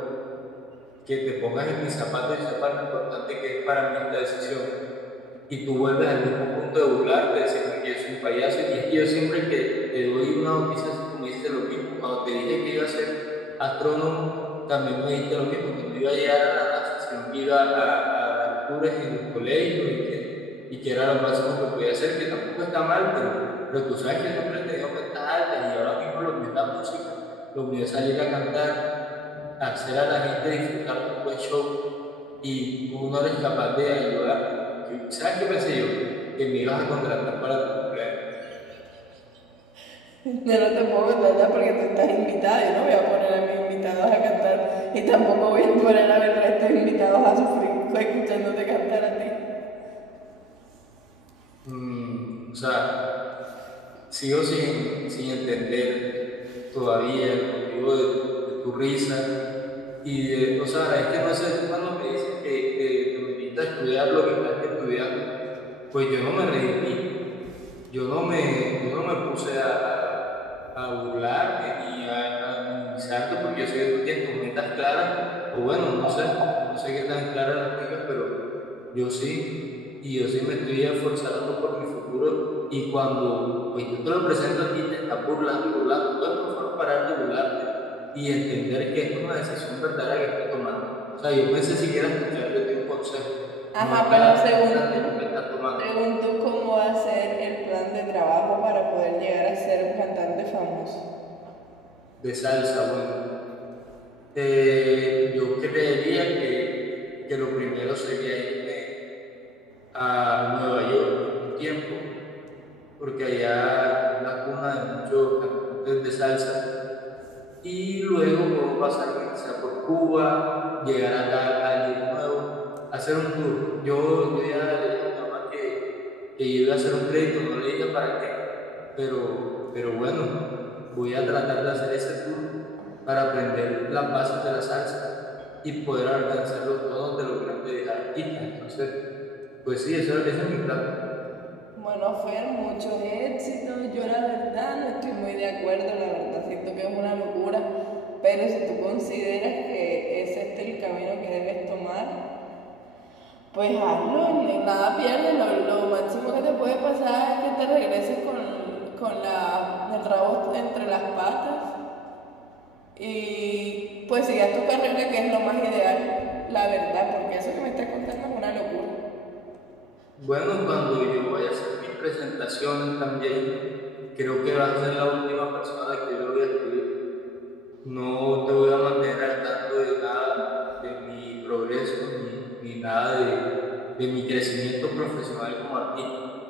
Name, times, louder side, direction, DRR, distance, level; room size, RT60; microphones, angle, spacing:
voice 1, 1.1-4.7 5.5-13.1 13.6-14.3 14.7-20.2 20.7-23.3 23.7-27.1 27.5-28.8 29.3-31.7 32.4-35.9 36.4-38.1 51.6-52.3 52.5-52.9 54.1-56.0 56.7-58.3 58.6-59.2 60.0-65.2 65.9-67.0 67.9-70.2 70.7-75.1 75.5-76.3 76.8-78.3 78.9-79.4 80.0-82.4 82.7-83.5 83.7-87.5 88.1-90.8 91.2-93.3 93.8-94.3 94.7-95.0 95.3-95.8 102.2-103.2 104.3-106.7 107.3-108.9 109.9-111.1 111.4-112.0 113.0-115.5 115.8-116.6 117.6-120.5 120.8-122.4 122.9-125.8 126.4-128.3 129.0-129.4 129.7-130.3 130.9-132.4 133.1-135.0 135.6-138.5 138.8-138.9 139.7-140.8 170.2-173.5 174.2-176.8 177.8-180.4 180.8-183.4 184.0-186.0, left 1 dB, 5° right, -7 dB, 2.9 m, -25 dB
voice 2, 40.2-49.4 93.7-95.1 95.8-101.0 101.4-101.5 132.8-133.0 141.8-147.7 148.2-152.1 153.5-161.6 163.0-166.1 166.5-168.9, right 3 dB, 70° right, 1 dB, 2.1 m, -23 dB
18.5 x 12.5 x 5.1 m, 2.9 s
cardioid pair, 135°, 0 cm